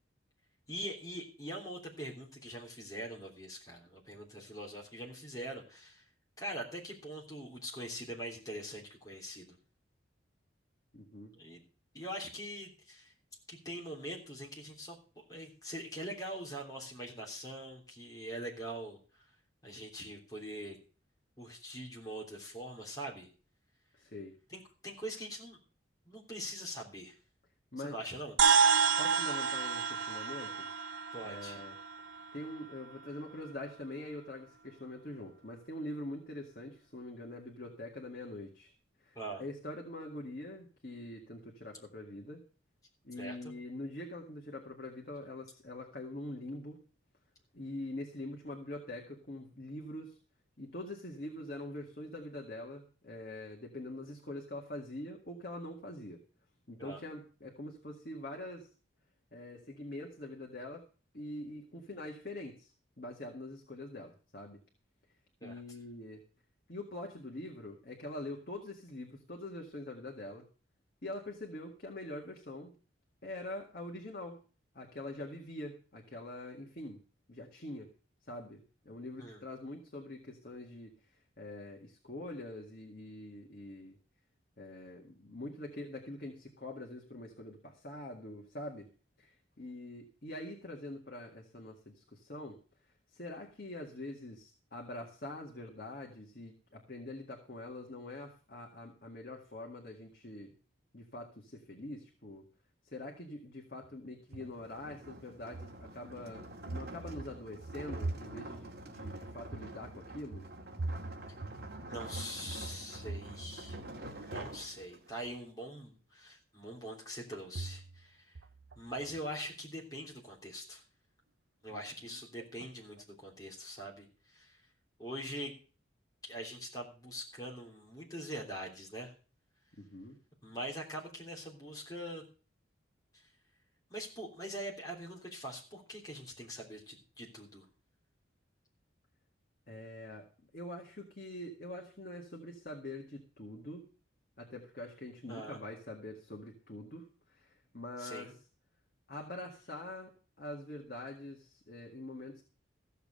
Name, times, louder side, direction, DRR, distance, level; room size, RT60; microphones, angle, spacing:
voice 1, 0.7-6.0 6.4-9.6 11.4-11.6 11.9-13.1 13.5-19.2 19.6-20.8 21.4-23.3 24.5-25.6 26.0-27.2 27.8-28.3 30.2-30.3 31.1-31.6 39.1-39.4 43.2-43.5 56.8-57.0 65.4-65.6 79.2-79.4 111.3-111.4 111.9-113.8 114.0-118.4 118.8-120.8 121.6-124.6 125.0-125.5 126.2-129.1 130.4-132.2 133.1-133.2 133.9-137.6 145.3-145.6 148.0-148.3, equal, 20° left, -1 dB, 3.3 m, -43 dB
voice 2, 10.9-11.3 24.0-24.3 27.7-28.0 29.0-30.7 31.2-31.8 32.3-38.7 39.0-42.4 43.0-46.8 47.5-50.2 50.6-56.2 56.7-58.7 59.3-60.9 61.1-62.7 63.0-64.6 65.4-66.2 66.7-70.5 71.0-72.7 73.2-74.4 74.7-77.0 77.3-77.9 78.3-84.0 84.6-88.9 89.2-92.6 93.1-100.6 100.9-102.5 102.8-110.5 121.7-121.8 129.8-130.2 139.7-140.2 140.5-143.9 144.4-148.3 149.1-150.1 150.4-152.4, left 1 dB, 50° left, 0 dB, 2.0 m, -44 dB
sound 1, 28.4-33.0, right 6 dB, 85° right, 1.0 m, -29 dB
sound 2, 103.8-105.0 105.4-106.3 106.7-113.9 114.1-114.6 117.3-118.1 118.4-119.3 122.4-122.7 123.0-123.1, right 2 dB, 70° right, 0.6 m, -43 dB
sound 3, 104.3-115.3, right 1 dB, 55° right, 2.4 m, -47 dB
15.0 x 7.2 x 6.5 m, 0.38 s
head